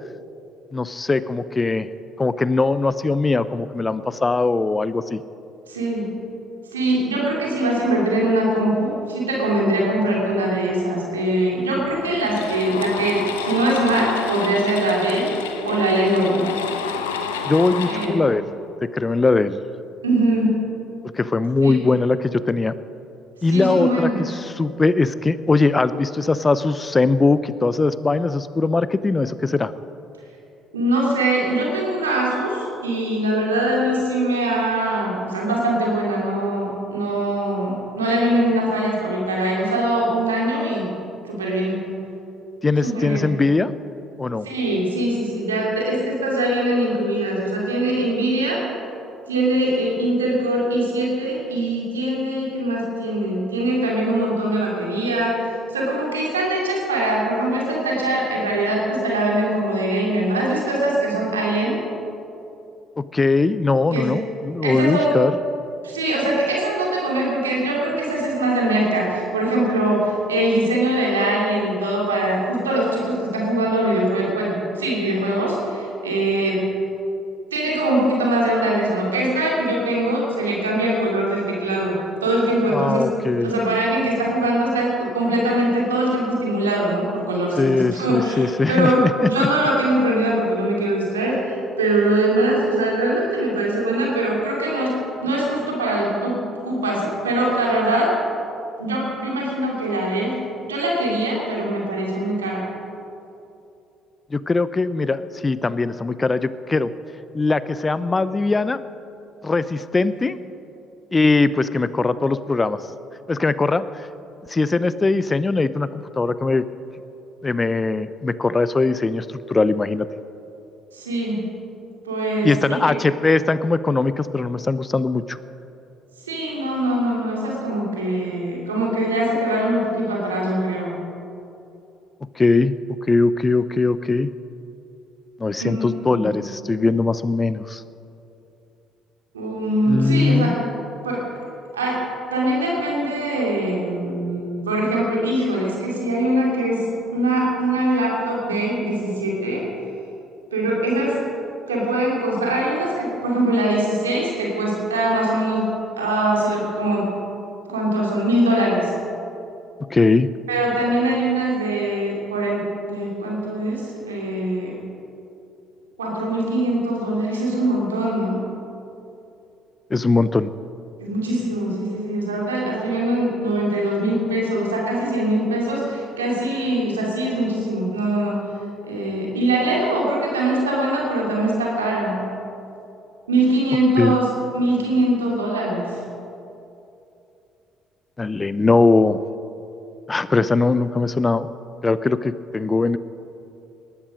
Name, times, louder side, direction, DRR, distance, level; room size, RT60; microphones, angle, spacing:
voice 1, 0.7-1.9 2.2-5.2 17.4-18.5 18.8-19.6 21.1-22.7 23.4-29.7 42.6-43.7 44.2-44.5 63.0-65.3 82.7-83.5 87.6-89.5 104.3-106.9 107.3-108.8 109.4-110.4 111.1-112.8 113.3-114.1 114.5-116.6 117.4-120.1 122.4-125.4 132.3-134.3 135.4-137.8 139.9-140.6 159.9-160.3 169.9-170.5 184.0-184.2 188.2-189.2 190.1-191.5 191.8-193.0, left 3 dB, 25° left, 15 dB, 0.7 m, -20 dB
voice 2, 5.7-6.1 6.7-15.3 15.6-16.4 17.9-18.1 20.0-20.5 21.6-21.8 23.5-24.3 30.7-40.9 41.3-41.8 42.8-43.3 44.4-48.6 49.3-55.4 55.7-61.8 63.9-64.1 64.6-65.1 65.8-76.7 77.5-83.1 83.4-98.1 98.8-102.6 120.9-121.4 122.0-122.9 126.3-130.9 135.6-135.7 136.1-136.3 139.3-140.6 141.0-141.2 141.7-142.0 142.3-146.9 147.1-149.6 150.5-151.2 151.7-155.7 156.0-157.1 157.7-158.9 160.5-164.7 166.0-168.4 171.0-178.4 178.8-182.2 183.3-184.3 184.5-186.0, right 1 dB, 90° right, -2 dB, 2.8 m, -22 dB
sound 1, 11.4-11.5 11.8-18.1, left 6 dB, 85° left, 1.0 m, -29 dB
19.5 x 13.0 x 5.2 m, 2.8 s
hypercardioid pair, 50°, 0 cm